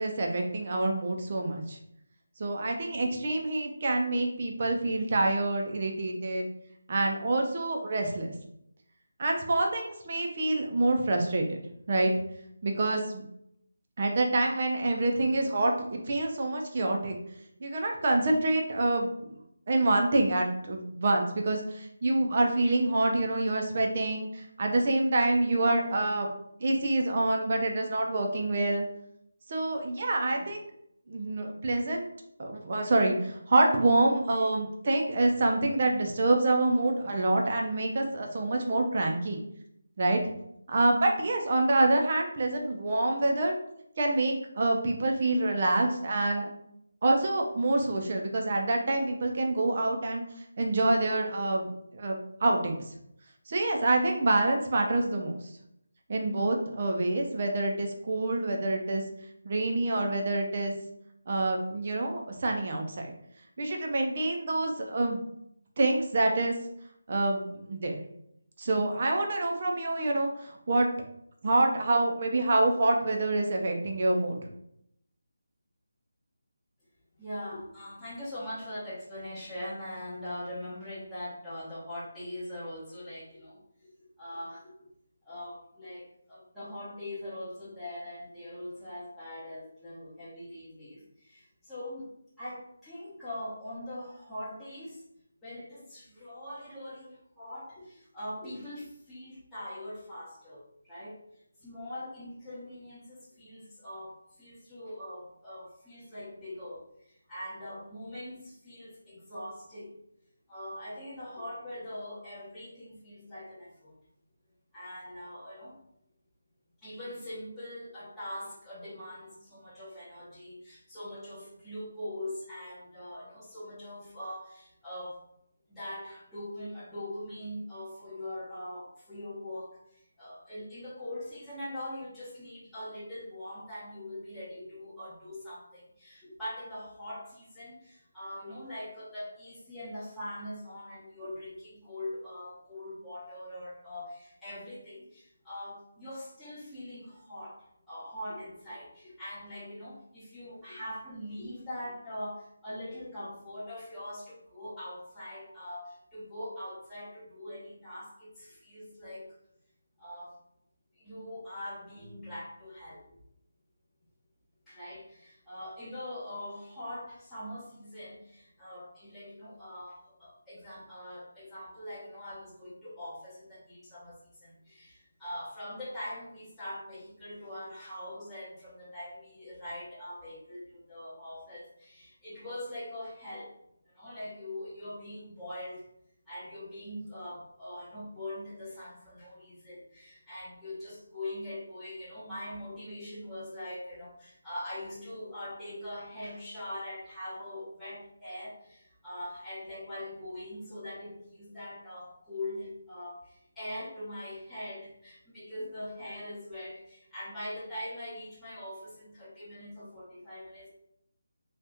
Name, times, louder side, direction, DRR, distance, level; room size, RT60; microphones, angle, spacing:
voice 1, 0.0-1.8 2.4-6.5 6.9-8.3 9.2-11.6 11.9-12.1 12.6-13.2 14.0-17.2 17.6-19.1 19.7-26.3 26.6-28.9 29.5-30.6 31.1-32.1 32.4-39.4 40.0-40.2 40.7-43.6 44.0-46.5 47.0-50.2 50.6-52.2 52.4-52.8 53.5-55.3 56.1-59.0 59.4-60.7 61.3-63.1 63.6-65.2 65.8-66.5 67.1-68.0 68.6-70.9 71.4-74.5, right 2 dB, 40° right, 2 dB, 0.6 m, -26 dB
voice 2, 77.2-83.6 84.2-84.7 85.2-95.0 95.4-101.2 101.6-109.9 110.5-113.9 114.7-115.8 116.8-125.2 125.7-159.3 160.0-160.4 160.9-163.2 164.7-183.5 183.9-185.8 186.3-210.7, left 1 dB, 5° left, -15 dB, 0.9 m, -42 dB
2.8 x 2.4 x 3.4 m, 0.75 s
figure-of-eight pair, 170°, 0 cm